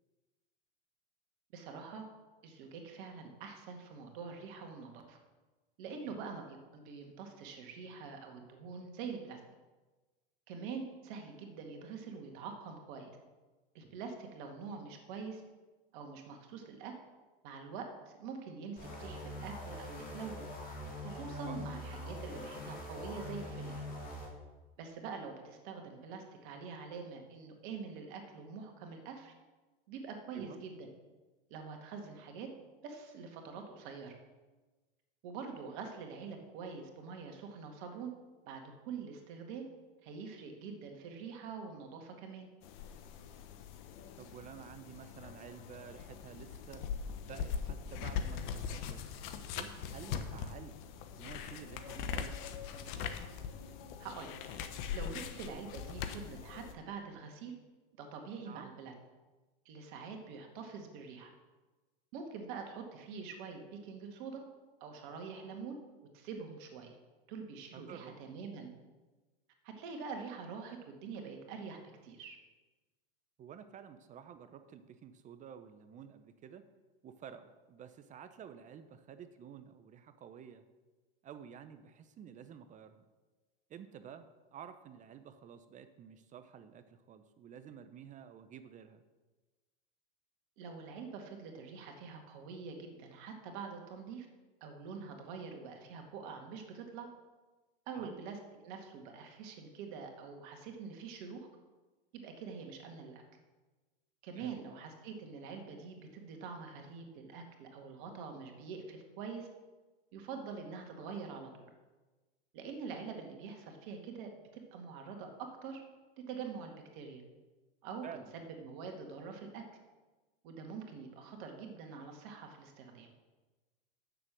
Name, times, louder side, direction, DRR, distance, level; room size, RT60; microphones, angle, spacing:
voice 1, 1.5-2.0 2.4-5.2 5.8-9.4 10.5-13.1 13.7-15.4 15.9-16.9 17.4-20.5 21.0-23.9 24.8-29.3 29.9-30.9 31.5-32.5 32.8-34.1 35.2-38.1 38.4-39.7 40.0-42.5 54.0-54.3 54.9-57.5 58.0-58.9 59.7-61.3 62.1-64.4 64.8-65.8 66.1-67.0 67.3-68.7 69.6-72.4 90.6-94.3 94.6-97.1 97.9-98.4 98.6-101.5 102.1-103.2 104.2-109.5 110.1-111.7 112.5-115.8 116.3-117.2 117.8-118.1 118.3-119.6 120.4-123.1, right 5 dB, 55° right, 3 dB, 1.8 m, -45 dB
sound 1, 18.8-24.3, left 1 dB, 30° left, 3.0 m, -43 dB
sound 2, 42.6-56.7, left 7 dB, 55° left, 1.0 m, -41 dB
voice 2, 44.2-46.8 47.2-49.1 49.6-50.7 51.2-52.4 58.5-58.7 67.7-68.2 73.4-76.6 77.0-80.6 81.2-83.0 83.7-89.0 98.0-98.2 104.4-104.6 118.0-118.3, right 8 dB, 25° right, 10 dB, 0.6 m, -51 dB
8.6 x 6.8 x 6.2 m, 1.2 s
hypercardioid pair, 110°, 29 cm